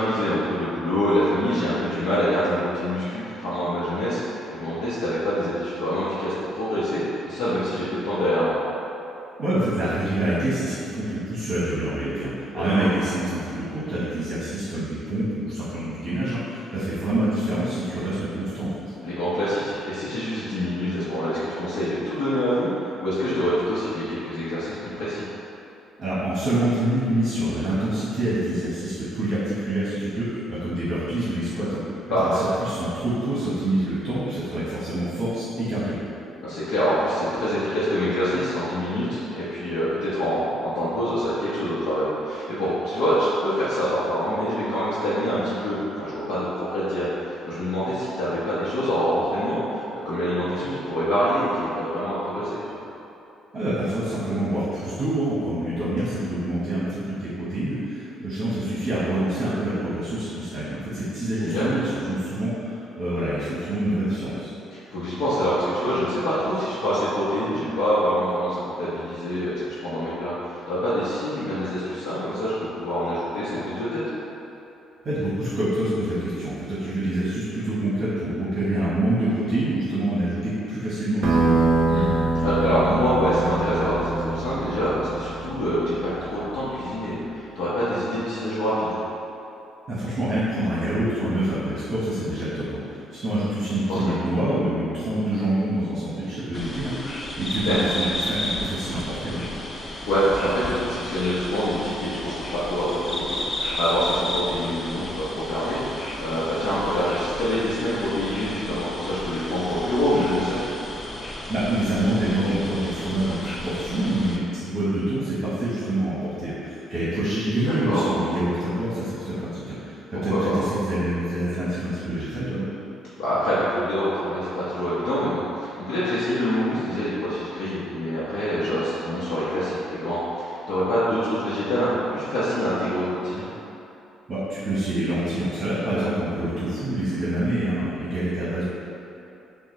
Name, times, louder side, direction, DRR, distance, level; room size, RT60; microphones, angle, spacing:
voice 1, 0.0-8.6 12.5-12.8 19.0-25.2 32.1-32.4 36.4-52.6 61.4-61.7 64.7-74.0 81.9-89.0 93.9-94.0 97.5-97.8 100.0-110.6 117.7-118.2 120.1-120.6 123.2-133.4, equal, 75° left, -11 dB, 0.9 m, -25 dB
voice 2, 9.4-18.7 26.0-31.8 32.2-35.9 53.5-64.5 75.0-81.7 89.9-99.4 111.5-122.7 134.3-138.6, right 1 dB, 30° right, -10 dB, 1.1 m, -26 dB
sound 1, 81.2-86.4, right 3 dB, 45° right, 0.5 m, -24 dB
sound 2, 96.5-114.4, left 1 dB, 20° left, 0.3 m, -33 dB
6.6 x 2.3 x 3.1 m, 2.9 s
cardioid pair, 165°, 0 cm